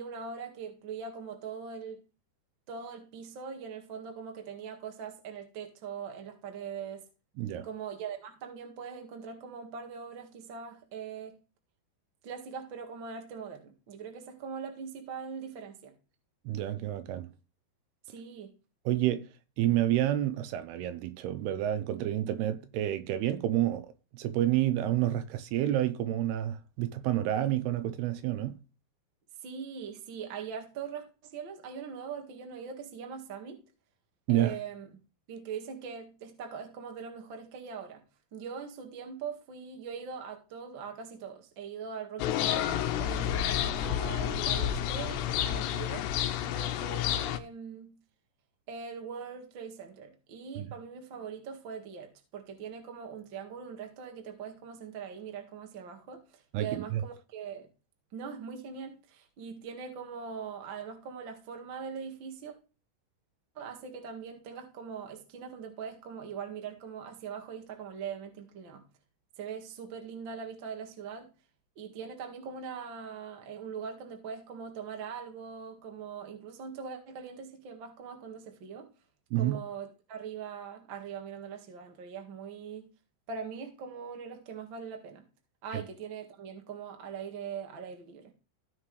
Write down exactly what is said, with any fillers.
una obra que incluía como todo el, todo el piso y en el fondo como que tenía cosas en el techo, en las paredes, Ya. como, y además también puedes encontrar como un par de obras quizás eh, clásicas, pero como de arte moderno. Yo creo que esa es como la principal diferencia. Ya, qué bacán. Sí. Oye, y me habían, o sea, me habían dicho, ¿verdad? Encontré en internet eh, que habían como, se pueden ir a unos rascacielos, hay como una vista panorámica, una cuestión así, ¿o no? Sí, sí, hay hartos rascacielos. Hay uno nuevo al que yo no he ido que se llama Summit, Ya, eh, y que dicen que está, co- es como de los mejores que hay ahora. Yo en su tiempo fui, yo he ido a todo, a casi todos. He ido al Rocky Horror, he ido al Empire State y también al em, el World Trade Center. Y ya, para mí mi favorito fue The Edge, porque tiene como un triángulo, un resto de que te puedes como sentar ahí, mirar como hacia abajo. Y aquí, además como que, no, es muy genial. Y tiene como, además como la forma del edificio hace que también tengas como esquinas donde puedes como igual mirar como hacia abajo y está como levemente inclinado. Se ve súper linda la vista de la ciudad y tiene también como una, eh, un lugar donde puedes como tomar algo, como incluso un chocolate caliente si es que vas como cuando hace frío, ujú. como arriba, arriba mirando la ciudad. En realidad es muy, para mí es como uno de los que más vale la pena. Ah, y Eh, que tiene también como al aire, al aire libre.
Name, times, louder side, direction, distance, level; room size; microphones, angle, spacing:
voice 1, 0.0-2.0 2.7-7.0 7.6-11.4 12.2-15.9 18.0-18.5 29.4-33.6 34.3-34.9 35.3-38.0 38.3-47.9 48.7-57.7 58.1-62.5 63.5-68.8 69.4-71.3 71.7-78.9 79.3-82.9 83.3-85.2 85.6-88.3, right 6 dB, 50° right, 1.5 m, -41 dB
voice 2, 16.5-17.3 18.9-19.3 19.6-23.9 24.1-28.6 34.3-34.6 50.6-50.7 56.5-57.0 79.3-79.6 85.7-85.8, right 13 dB, 80° right, 2.7 m, -29 dB
sound 1, 42.2-47.4, left 11 dB, 85° left, 2.9 m, -30 dB
15.5 x 5.7 x 3.2 m
omnidirectional pair, 4.8 m